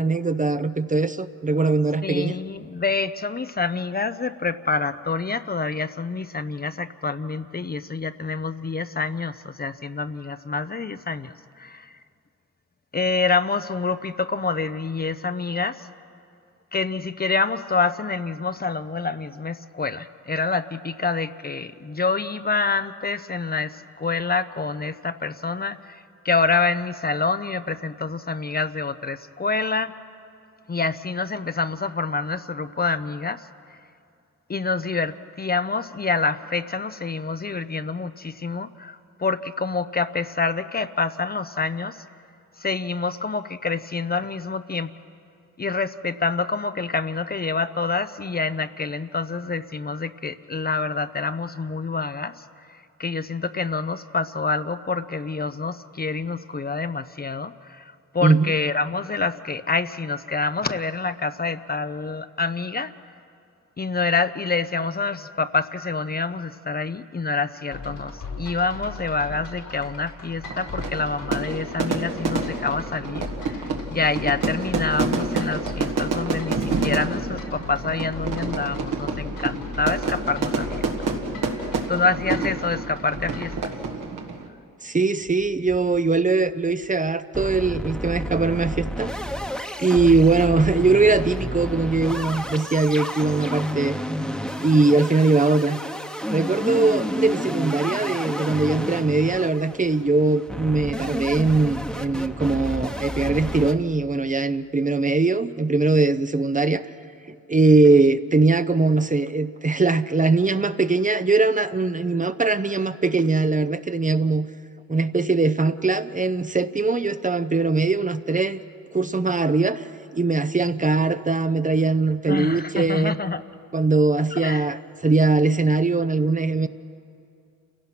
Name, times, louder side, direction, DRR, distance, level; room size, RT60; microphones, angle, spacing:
voice 1, 0.0-2.4 58.2-58.5 84.8-89.2 89.8-94.0 94.6-95.8 96.3-106.9 107.3-114.5 114.9-118.6 118.9-119.9 120.1-123.2 123.7-126.7, right 3 dB, 25° right, 11 dB, 0.7 m, -21 dB
voice 2, 2.0-11.9 12.9-15.9 16.7-29.9 30.7-33.4 34.5-42.0 42.6-44.9 45.6-52.4 52.7-62.9 63.8-80.8 81.6-83.7 122.3-123.4 124.3-124.7, left 4 dB, 30° left, 12 dB, 0.7 m, -27 dB
sound 1, 67.7-83.6, left 3 dB, 90° left, 4.8 m, -38 dB
Fire / Fireworks, 70.4-84.5, right 3 dB, 75° right, 1.7 m, -28 dB
sound 2, 85.3-86.2 86.5-86.6 86.8-86.9 87.3-103.7, equal, ahead, 1.1 m, -31 dB
28.5 x 16.5 x 6.0 m, 2.5 s
cardioid pair, 60°, 32 cm